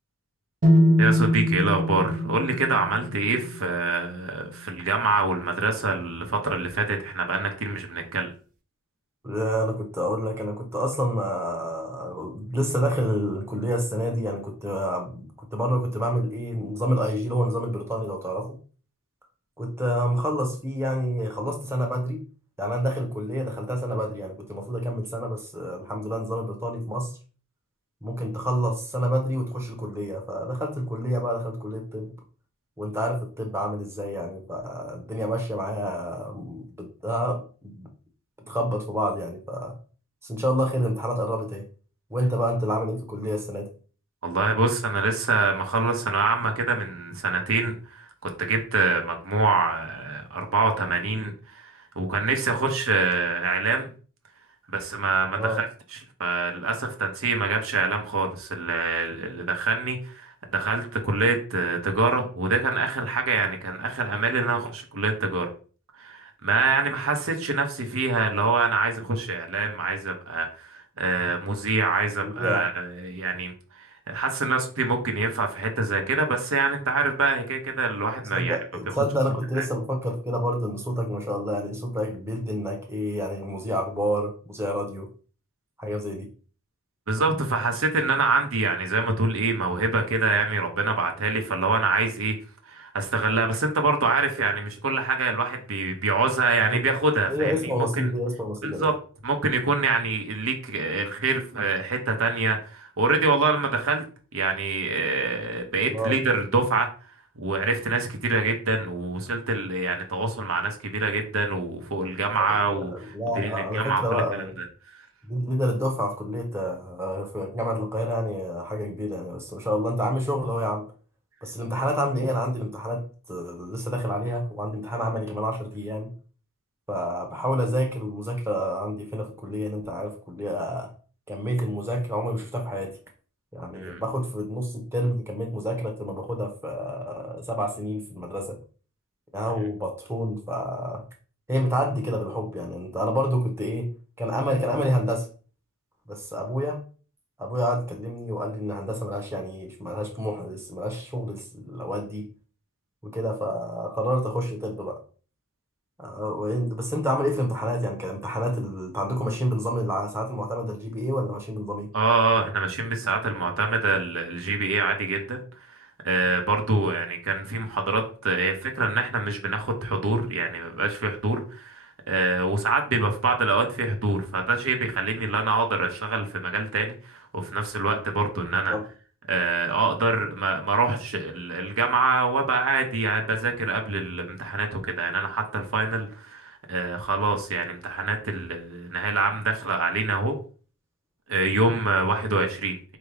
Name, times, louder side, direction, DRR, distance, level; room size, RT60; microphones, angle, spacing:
sound 1, 0.6-4.6, equal, 40° right, 0.6 m, -23 dB
voice 1, 1.0-8.3 44.2-53.9 54.7-55.7 56.2-65.5 66.0-73.5 73.8-78.6 87.1-92.4 92.7-98.1 98.6-98.9 99.2-104.0 104.3-106.9 107.4-112.9 113.4-114.2 133.7-134.0 161.9-165.4 166.0-178.7 179.3-190.4 191.3-193.0, right 3 dB, 70° right, 5 dB, 0.9 m, -25 dB
voice 2, 9.2-18.6 19.6-22.2 22.6-27.1 28.0-32.1 32.8-37.9 38.5-39.8 40.2-41.6 42.1-43.7 55.3-55.6 72.2-72.7 78.3-85.1 85.8-86.3 96.6-97.0 97.3-98.9 105.9-106.2 112.4-114.5 115.2-120.9 121.4-126.1 126.9-130.9 131.3-133.0 133.5-138.6 139.3-141.0 141.5-143.9 144.2-145.3 146.1-146.8 147.4-152.3 153.0-155.0 156.0-161.9 178.7-178.8, equal, 10° right, 2 dB, 0.9 m, -28 dB
4.7 x 2.9 x 3.4 m, 0.38 s
head